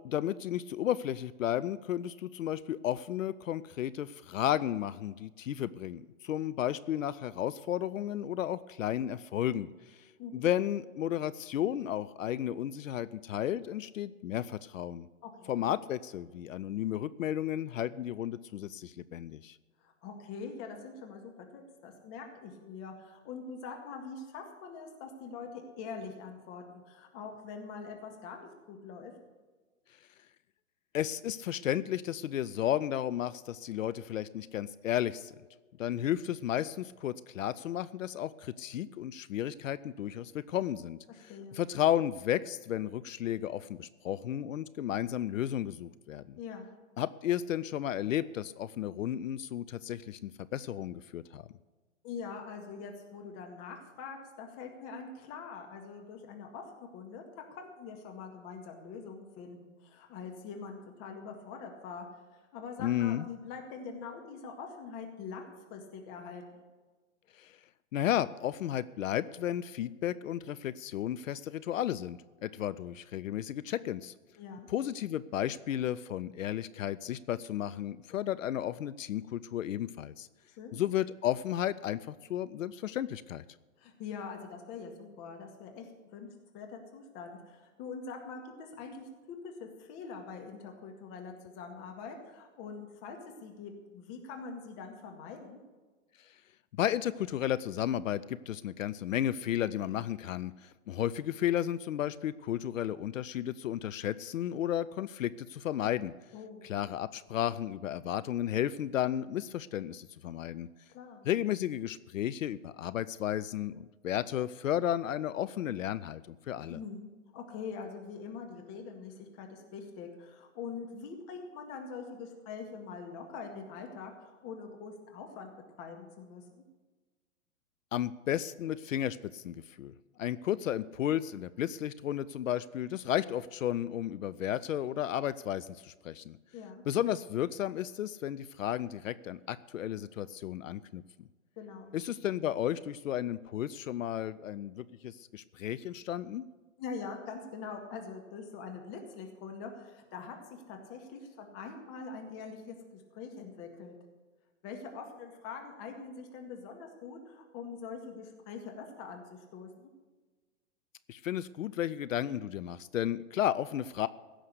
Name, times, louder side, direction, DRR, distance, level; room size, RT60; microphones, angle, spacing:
voice 1, 0.0-10.0 10.3-15.1 15.5-19.6 30.9-35.3 35.8-46.4 47.0-51.4 62.8-63.3 67.4-67.5 67.9-74.1 74.7-80.3 80.7-83.4 96.7-106.1 106.6-110.7 111.2-116.8 127.9-136.4 136.9-141.0 141.9-146.4 161.1-164.1, left 11 dB, 65° left, 16 dB, 0.6 m, -33 dB
voice 2, 15.2-15.7 19.8-29.1 41.3-41.6 46.4-46.7 52.0-62.1 62.3-66.6 74.4-74.7 80.5-80.9 83.8-86.3 86.5-95.6 106.3-106.6 110.9-111.3 116.6-125.5 125.8-126.6 136.5-136.8 141.6-141.9 146.8-153.9 154.6-159.9, left 5 dB, 35° left, 3 dB, 2.0 m, -44 dB
16.0 x 6.5 x 8.1 m, 1.3 s
hypercardioid pair, 120°, 41 cm